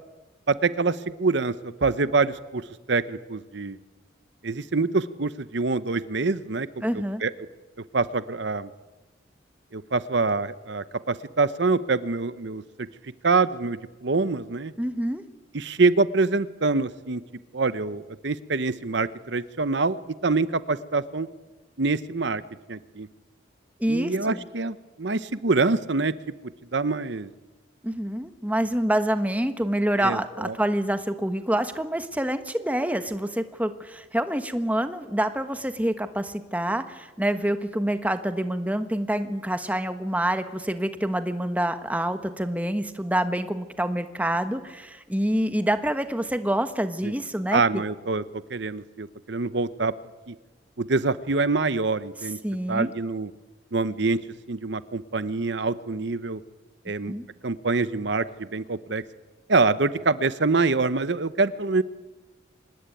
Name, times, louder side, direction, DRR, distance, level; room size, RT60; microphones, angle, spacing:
voice 1, 0.5-1.5 1.8-3.8 4.4-7.3 7.9-8.7 9.7-12.6 13.2-14.7 15.5-17.2 17.5-21.3 21.8-22.4 22.7-23.1 23.9-26.1 26.7-27.3 30.0-30.5 47.0-47.1 47.5-49.9 50.3-50.4 50.8-52.4 52.7-53.3 53.7-54.2 54.5-56.4 56.9-57.1 57.4-59.0 59.5-61.8, right 3 dB, 65° right, 14 dB, 0.8 m, -25 dB
voice 2, 6.8-7.2 14.8-15.2 23.8-24.4 27.8-47.6 52.4-52.9 57.1-57.2, right 1 dB, 10° right, 9 dB, 1.3 m, -27 dB
25.5 x 20.0 x 9.1 m, 1.2 s
head